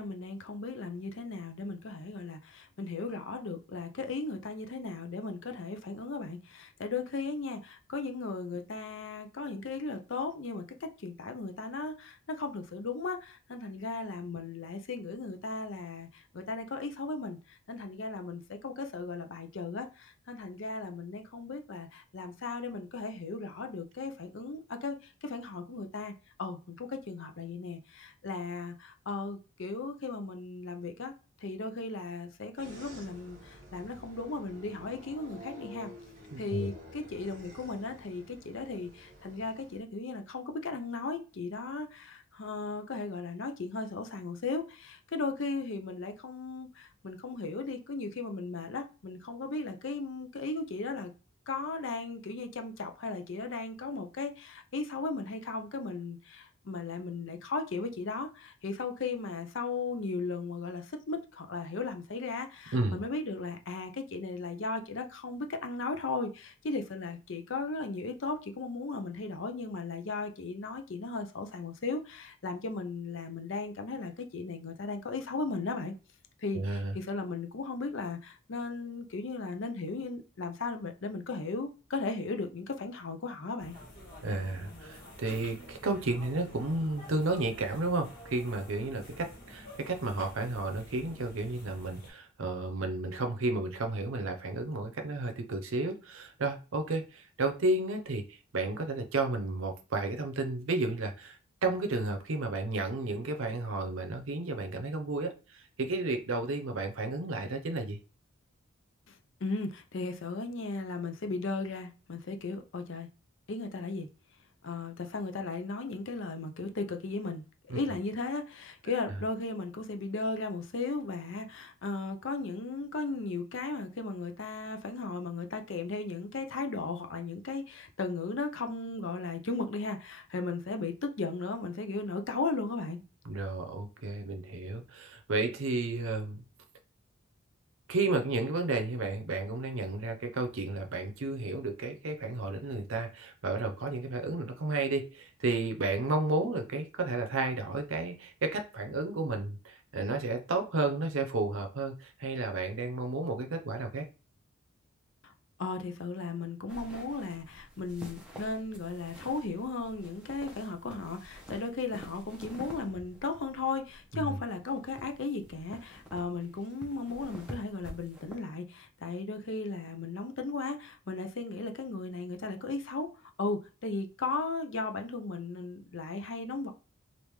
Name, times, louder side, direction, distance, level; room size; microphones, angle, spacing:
voice 1, 0.0-26.1 26.4-31.1 31.4-35.9 36.4-51.1 51.5-75.9 76.4-83.8 109.1-113.1 113.5-114.1 114.6-133.0 155.6-173.1 173.4-176.7, left 3 dB, 65° left, 0.5 m, -36 dB
sound 1, 32.6-39.8, equal, 35° right, 1.0 m, -50 dB
voice 2, 36.3-36.7 62.7-63.0 76.5-76.9 84.2-101.4 101.6-108.0 117.7-117.8 133.3-136.4 137.9-154.1 164.1-164.4, right 2 dB, 70° right, 0.6 m, -32 dB
sound 2, 83.6-92.1, left 1 dB, 45° left, 1.3 m, -49 dB
sound 3, 156.7-168.4, equal, 5° right, 0.7 m, -49 dB
3.5 x 2.5 x 3.0 m
head